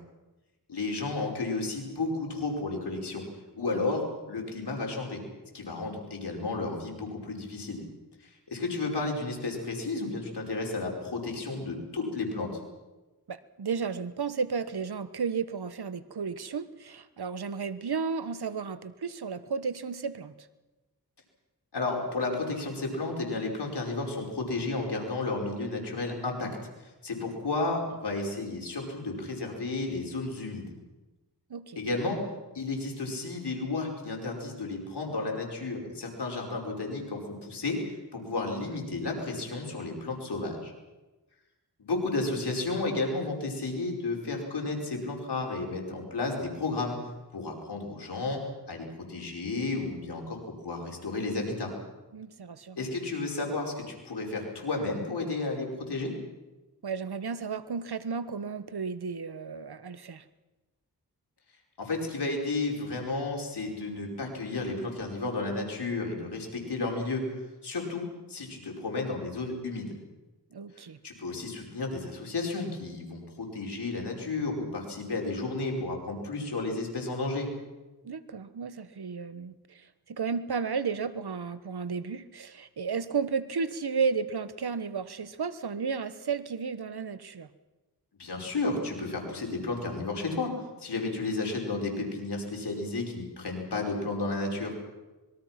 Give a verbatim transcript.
Les gens en cueillent aussi beaucoup trop pour les collections, ou alors le climat va changer, ce qui va rendre également leur vie beaucoup plus difficile. Est-ce que tu veux parler d'une espèce précise ou bien tu t'intéresses à la protection de toutes les plantes? Bah, déjà, je ne pensais pas que les gens cueillaient pour en faire des collections. Alors j'aimerais bien en savoir un peu plus sur la protection de ces plantes. Alors, pour la protection de ces plantes, eh bien, les plantes carnivores sont protégées en gardant leur milieu naturel intact. C'est pourquoi on va essayer surtout de préserver les zones humides. Ok. Également, il existe aussi des lois qui interdisent de les prendre dans la nature. Certains jardins botaniques en font pousser pour pouvoir limiter la pression sur les plantes sauvages. Beaucoup d'associations également vont essayer de faire connaître ces plantes rares et mettre en place des programmes pour apprendre aux gens à les protéger ou bien encore pour pouvoir restaurer les habitats. Hmm, c'est rassurant. Est-ce que tu veux savoir ce que tu pourrais faire toi-même pour aider à les protéger? Ouais, j'aimerais bien savoir concrètement comment on peut aider euh, à, à le faire. En fait, ce qui va aider vraiment, c'est de ne pas cueillir les plantes carnivores dans la nature et de respecter leur milieu, surtout si tu te promènes dans des zones humides. Ok. Tu peux aussi soutenir des associations qui vont protéger la nature ou participer à des journées pour apprendre plus sur les espèces en danger. D'accord, ouais, ça fait, euh, c'est quand même pas mal déjà pour un, pour un début. Et est-ce qu'on peut cultiver des plantes carnivores chez soi sans nuire à celles qui vivent dans la nature? Bien sûr, tu peux faire pousser des plantes carnivores chez toi, si jamais tu les achètes dans des pépinières spécialisées qui ne prennent pas de plantes dans la nature.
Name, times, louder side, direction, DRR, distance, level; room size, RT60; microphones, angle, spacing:
voice 1, 0.7-3.2 3.5-5.2 5.5-7.8 8.5-12.5 21.7-26.5 27.0-30.7 31.8-32.2 32.6-40.7 41.8-47.0 47.3-48.4 48.7-50.4 50.6-51.7 52.8-56.1 61.8-67.2 67.6-69.9 71.0-77.5 88.2-90.5 90.8-94.7, left 3 dB, 85° left, 0 dB, 5.2 m, -32 dB
voice 2, 13.3-20.3 31.5-31.8 52.1-52.9 56.8-60.2 70.5-71.0 78.0-87.5, right 5 dB, 75° right, 13 dB, 1.3 m, -33 dB
25.5 x 21.5 x 6.0 m, 1.1 s
cardioid pair, 55°, 39 cm